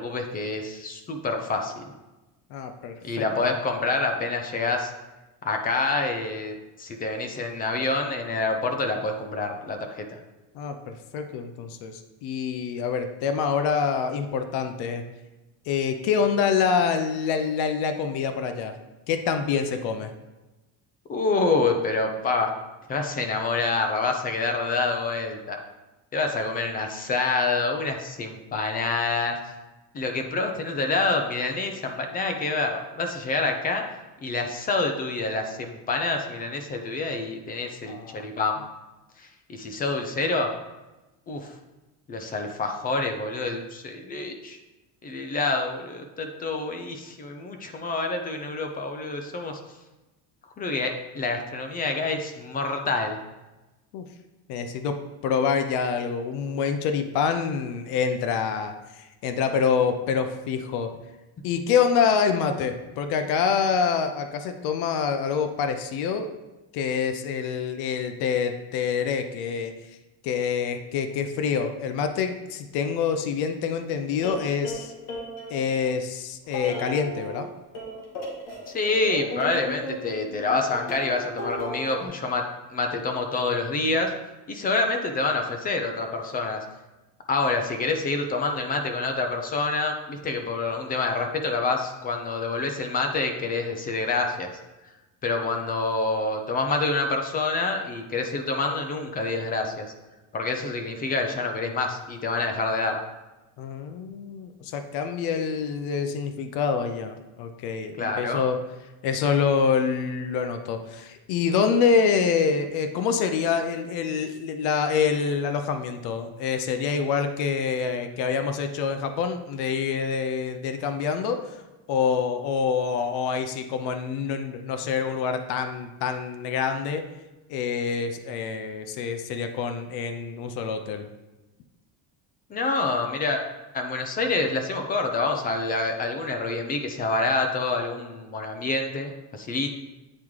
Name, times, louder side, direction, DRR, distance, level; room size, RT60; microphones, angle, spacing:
voice 1, 0.0-1.8 3.0-4.9 5.4-10.1 21.1-22.5 22.9-25.6 26.1-29.3 29.9-33.8 34.2-38.5 39.2-40.5 41.3-41.5 42.1-44.6 45.0-49.6 50.6-53.2 78.7-82.4 82.7-84.1 84.5-86.6 87.3-94.5 95.2-99.9 100.3-103.0 108.0-108.4 132.5-133.4 133.7-139.7, left 3 dB, 25° left, 4 dB, 0.4 m, -27 dB
voice 2, 2.5-3.5 10.5-15.0 15.7-18.8 19.1-20.1 37.9-38.3 53.9-54.0 54.5-60.9 61.4-66.3 66.7-69.7 70.2-74.9 75.5-77.5 103.6-108.6 109.0-121.6 121.9-127.1 127.5-131.1, left 6 dB, 70° left, 7 dB, 0.6 m, -26 dB
sound 1, 74.2-75.9 76.5-77.4 77.7-82.1, equal, 50° left, 1.5 m, -36 dB
8.5 x 3.6 x 3.1 m, 1.1 s
cardioid pair, 165°, 40 cm